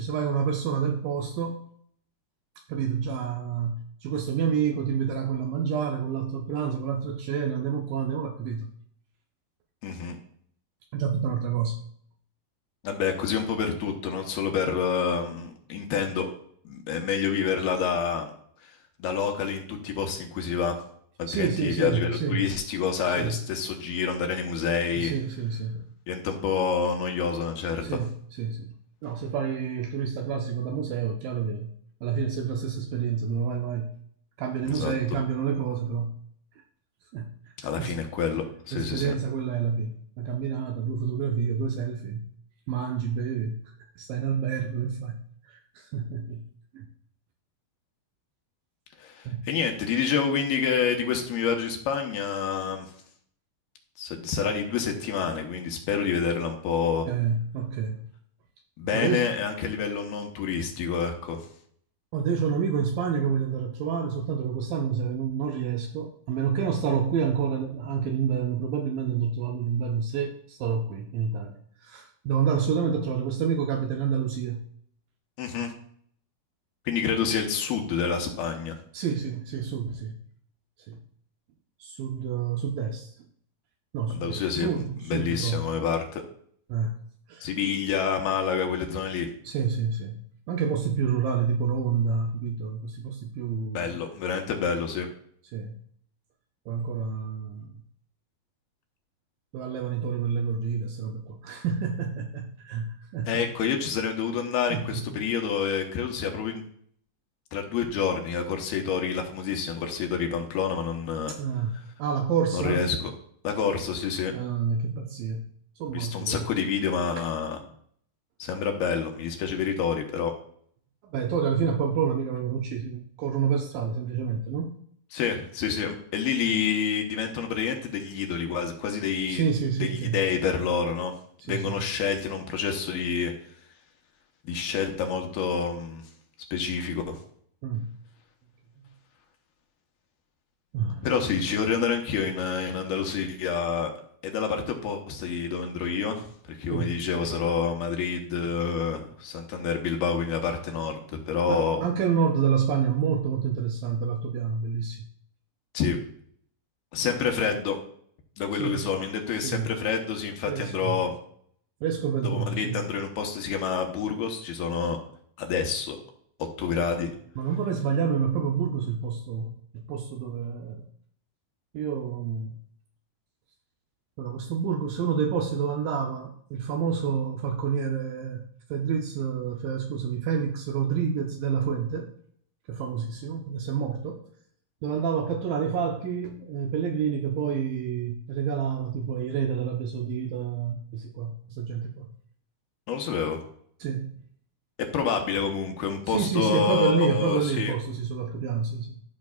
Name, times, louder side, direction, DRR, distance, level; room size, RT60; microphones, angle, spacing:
voice 1, 0.0-1.6 2.7-8.7 10.9-11.8 21.3-22.4 23.2-23.4 24.9-25.9 27.8-28.7 29.0-31.7 32.0-33.9 34.4-36.2 37.1-37.3 37.8-38.0 38.7-42.3 42.7-43.7 44.0-45.2 45.5-46.4 46.7-46.9 49.3-49.5 57.1-58.0 58.9-59.3 62.1-71.6 71.8-74.6 78.9-80.2 80.9-81.0 81.8-83.1 83.9-85.7 86.7-86.9 87.3-87.5 89.4-90.2 90.5-94.0 95.5-95.8 96.7-97.7 99.5-103.4 104.7-105.1 111.3-112.9 114.3-115.5 115.8-116.5 117.1-117.2 121.0-124.7 129.3-130.2 131.5-131.8 137.6-137.9 140.7-141.1 146.7-146.9 151.5-155.0 158.6-158.9 159.3-159.7 160.5-161.0 161.8-162.9 167.4-170.9 171.7-172.6 174.2-182.1 182.7-184.2 184.8-192.1 193.8-194.2 196.1-199.0, right 7 dB, 80° right, 3 dB, 2.1 m, -28 dB
voice 2, 9.8-10.2 12.8-16.3 16.7-18.3 19.0-20.8 21.2-25.1 26.1-28.0 34.6-34.9 37.6-39.1 49.0-52.9 54.0-57.1 58.8-61.4 75.4-75.7 76.9-78.8 84.1-84.7 85.0-86.2 87.4-89.3 93.7-95.1 103.3-106.6 107.5-111.3 112.5-113.0 113.4-114.3 115.9-117.6 118.4-120.3 125.1-129.4 129.8-131.1 131.5-133.3 134.4-136.0 136.5-137.2 141.0-143.9 144.2-151.8 155.7-156.0 156.9-157.8 158.4-161.1 162.2-165.0 165.4-166.0 166.6-167.1 192.9-193.4 194.9-197.7, left 6 dB, 80° left, 4 dB, 2.7 m, -28 dB
13.0 x 6.1 x 2.4 m, 0.62 s
omnidirectional pair, 4.5 m